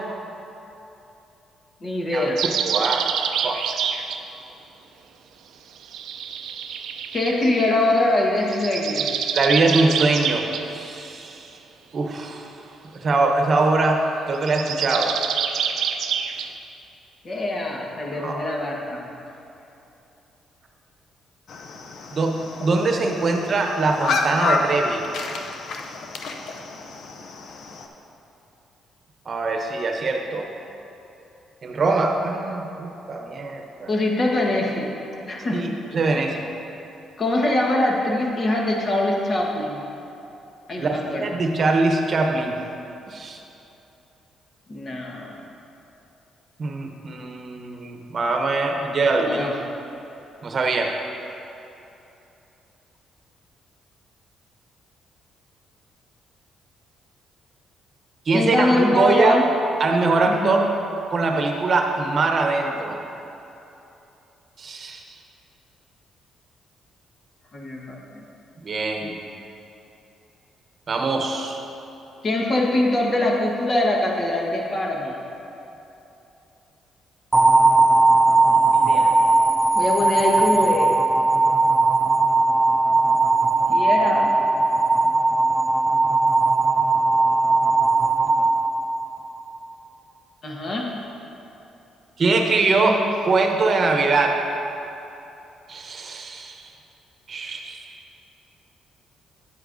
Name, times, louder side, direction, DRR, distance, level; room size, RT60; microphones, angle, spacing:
voice 1, 1.8-2.4 7.1-9.1 17.2-19.0 33.9-34.9 35.3-35.6 37.2-39.8 40.7-41.2 44.7-45.4 49.1-49.5 58.3-59.5 60.3-60.5 67.5-68.2 72.2-75.2 78.7-79.1 79.7-80.9 83.7-84.3 90.4-90.9 92.7-92.9, left 1 dB, 40° left, -1 dB, 1.3 m, -23 dB
sound 1, 2.4-4.2 5.8-7.8 8.4-10.6 14.3-16.5, right 7 dB, 75° right, 0.4 m, -27 dB
voice 2, 2.6-3.1 3.4-3.6 9.3-11.5 11.9-12.5 12.9-15.1 18.1-18.4 22.1-25.0 29.3-30.5 31.6-33.9 35.5-36.4 40.8-42.6 43.1-43.4 46.6-49.5 50.4-51.0 58.3-59.4 59.8-60.7 61.1-63.0 64.6-65.0 68.6-69.2 70.9-71.6 92.2-92.9 93.2-94.4 95.7-96.7 97.3-98.0, right 3 dB, 45° right, 3 dB, 0.9 m, -22 dB
sound 2, 21.5-27.9, left 3 dB, 70° left, 0.7 m, -29 dB
sound 3, 77.3-89.5, right 3 dB, 15° right, 0.4 m, -18 dB
9.9 x 8.0 x 2.7 m, 2.9 s
cardioid pair, 90°, 0 cm